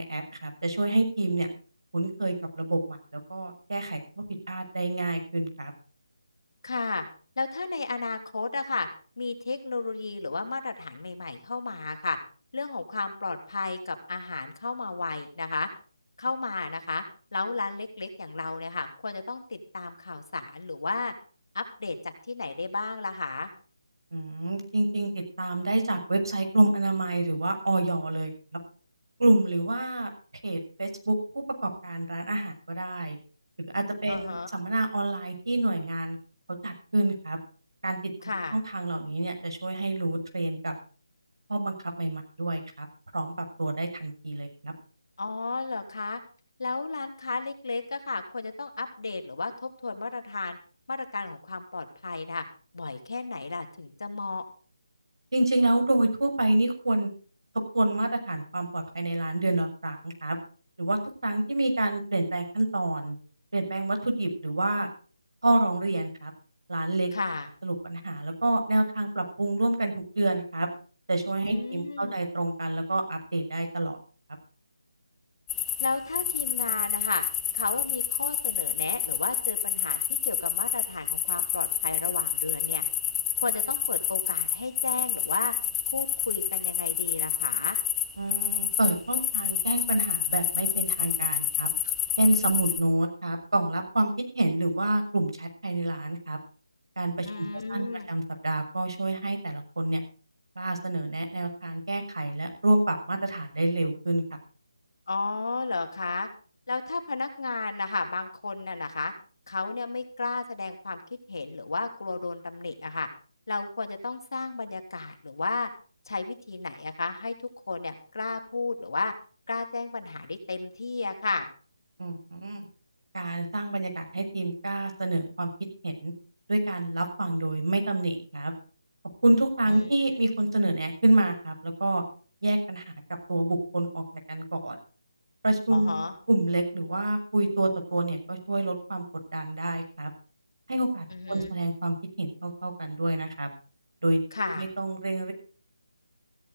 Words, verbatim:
แอปครับจะช่วยให้ทีมเนี่ยคุ้นเคยกับระบบใหม่แล้วก็แก้ไขข้อผิดพลาดได้ง่ายขึ้นครับ ค่ะแล้วถ้าในอนาคตอะค่ะมีเทคโนโลยีหรือว่ามาตรฐานใหม่ๆเข้ามาค่ะเรื่องของความปลอดภัยกับอาหารเข้ามาไวนะคะเข้ามานะคะแล้วร้านเล็กๆอย่างเราเนี่ยค่ะควรจะต้องติดตามข่าวสารหรือว่าอัปเดตจากที่ไหนได้บ้างล่ะคะอืมจริงๆติดตามได้จากเว็บไซต์กรมอนามัยหรือว่าอยเลยครับกลุ่มหรือว่าเพจเฟซบุ๊กผู้ประกอบการร้านอาหารก็ได้หรืออาจจะเป็นอะฮะสัมมนาออนไลน์ที่หน่วยงานเขาจัดขึ้นครับการติดตามค่ะช่องทางเหล่านี้เนี่ยจะช่วยให้รู้ Trend กับข้อบังคับใหม่ๆด้วยครับพร้อมปรับตัวได้ทันทีเลยครับ อ๋อเหรอคะแล้วร้านค้าเล็กๆอะค่ะควรจะต้องอัปเดตหรือว่าทบทวนมาตรฐานมาตรการของความปลอดภัยน่ะบ่อยแค่ไหนล่ะถึงจะเหมาะจริงๆแล้วโดยทั่วไปนี่ควรทบทวนมาตรฐานความปลอดภัยในร้านเดือนละครั้งครับหรือว่าทุกครั้งที่มีการเปลี่ยนแปลงขั้นตอนเปลี่ยนแปลงวัตถุดิบหรือว่าข้อร้องเรียนครับร้านเล็กค่ะสรุปปัญหาแล้วก็แนวทางปรับปรุงร่วมกันทุกเดือนครับจะช่วยให้อืทีมเข้าใจตรม งกันแล้วก็อัปเดตได้ตลอดครับ แล้วถ้าทีมงานนะคะเขามีข้อเสนอแนะหรือว่าเจอปัญหาที่เกี่ยวกับมาตรฐานของความปลอดภัยระหว่างเดือนเนี่ยควรจะต้องเปิดโอกาสให้แจ้งหรือว่าพูดคุยกันยังไงดีล่ะคะอืมเปิดช่องทางแจ้งปัญหาแบบไม่เป็นทางการครับเช่นสมุดโน้ตครับกล่องรับความคิดเห็นหรือว่ากลุ่มแชทภายในร้านครับการประอืชุมสั้นๆประมจำสัปดาห์ก็ช่วยให้แต่ละคนเนี่ยกล้าเสนอแนะแนวทางแก้ไขและร่วมปรับมาตรฐานได้เร็วขึ้นครับ อ๋อเหรอคะแล้วถ้าพนักงานนะคะบางคนน่ะนะคะเขาเนี่ยไม่กล้าแสดงความคิดเห็นหรือว่ากลัวโดนตำหนิอะค่ะเราควรจะต้องสร้างบรรยากาศหรือว่าใช้วิธีไหนอะคะให้ทุกคนเนี่ยกล้าพูดหรือว่ากล้าแจ้งปัญหาได้เต็มที่อะค่ะ อืมการสร้างบรรยากาศให้ทีมกล้าเสนอความคิดเห็นด้วยการรับฟังโดยไม่ตำหนิครับขอบคุณทุกครั้งที่มีคนเสนอแนะขึ้นมาครับแล้วก็แยกปัญหากับตัวบุคคลออกจากกันก่อนประชุมอะฮะกลุ่มเล็กหรือว่าคุยตัวต่อตัวเนี่ยก็ช่วยลดความกดดันได้ครับให้โอกาสทุกคอือฮึนแสดงความคิดเห็นเท่าๆกันด้วยนะครับโดยที่ค่ะไม่ต้องเร่ง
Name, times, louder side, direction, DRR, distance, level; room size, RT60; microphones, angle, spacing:
voice 1, 0.0-1.5 1.9-5.7 24.1-28.3 29.2-30.1 30.4-33.2 33.7-36.2 36.6-37.4 37.8-38.0 38.5-40.7 41.5-42.9 43.1-44.7 55.3-57.1 57.7-60.4 60.8-63.1 63.5-64.9 65.4-66.3 66.7-67.1 67.6-70.7 71.1-74.0 88.2-91.7 92.2-96.4 97.0-100.0 100.6-104.2 122.0-122.6 123.1-125.5 125.8-126.1 126.5-128.5 129.2-132.0 132.4-132.8 133.3-134.8 135.4-136.0 136.3-139.0 139.3-140.1 140.7-143.5 144.0-145.3, right 2 dB, 85° right, 6 dB, 6.3 m, -27 dB
voice 2, 6.6-7.0 7.4-8.9 9.2-12.2 12.5-15.7 16.2-17.0 17.3-21.1 21.5-23.5 34.1-34.5 38.2-38.6 45.2-46.2 46.6-50.6 50.9-52.4 52.7-54.4 67.1-67.5 71.5-72.2 75.8-77.2 77.5-82.8 83.4-85.5 85.9-87.8 97.2-98.1 105.1-106.3 106.7-109.1 109.5-113.1 113.5-115.7 116.1-117.3 117.7-119.1 119.5-121.5 129.8-129.9 135.7-136.1 141.1-141.5 144.3-144.7, left 3 dB, 60° left, 5 dB, 3.2 m, -33 dB
sound 1, 75.5-75.9 76.1-92.8, left 10 dB, 5° left, 0.6 m, -28 dB
16.0 x 14.5 x 3.9 m, 0.39 s
figure-of-eight pair, 175°, 2 cm